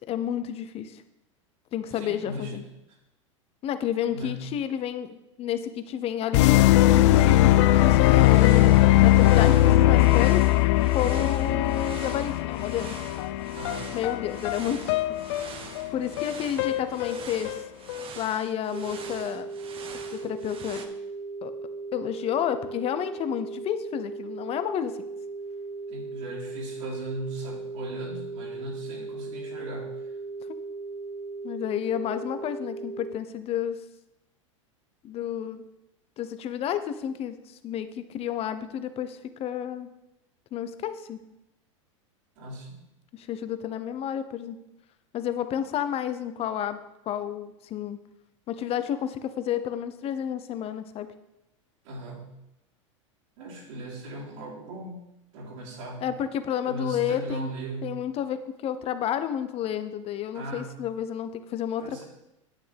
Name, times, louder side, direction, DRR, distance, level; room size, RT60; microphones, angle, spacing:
voice 1, 0.1-1.0 1.7-2.6 3.6-8.8 9.0-10.4 10.9-13.0 13.9-15.0 15.9-17.5 18.2-19.5 20.1-20.9 21.4-21.5 21.9-24.9 30.5-30.6 31.4-33.8 35.0-35.6 36.2-39.9 40.5-41.2 43.1-44.6 45.1-46.8 47.1-48.0 48.5-51.1 56.0-57.5 57.8-62.0, left 9 dB, 35° left, 11 dB, 0.8 m, -31 dB
voice 2, 1.9-3.0 4.0-4.4 10.0-10.5 13.5-14.0 15.6-15.9 25.9-30.1 42.4-42.8 51.8-52.4 53.4-55.1 55.3-56.1 56.6-58.0 60.3-60.8 61.8-62.0, right 1 dB, 70° right, -4 dB, 3.3 m, -38 dB
sound 1, 6.3-18.1, left 15 dB, 60° left, 0.4 m, -20 dB
sound 2, 7.9-20.9, right 5 dB, 35° right, 1.1 m, -44 dB
sound 3, 18.7-33.1, right 3 dB, 10° right, 0.5 m, -37 dB
9.9 x 8.6 x 3.5 m, 0.88 s
hypercardioid pair, 100°, 17 cm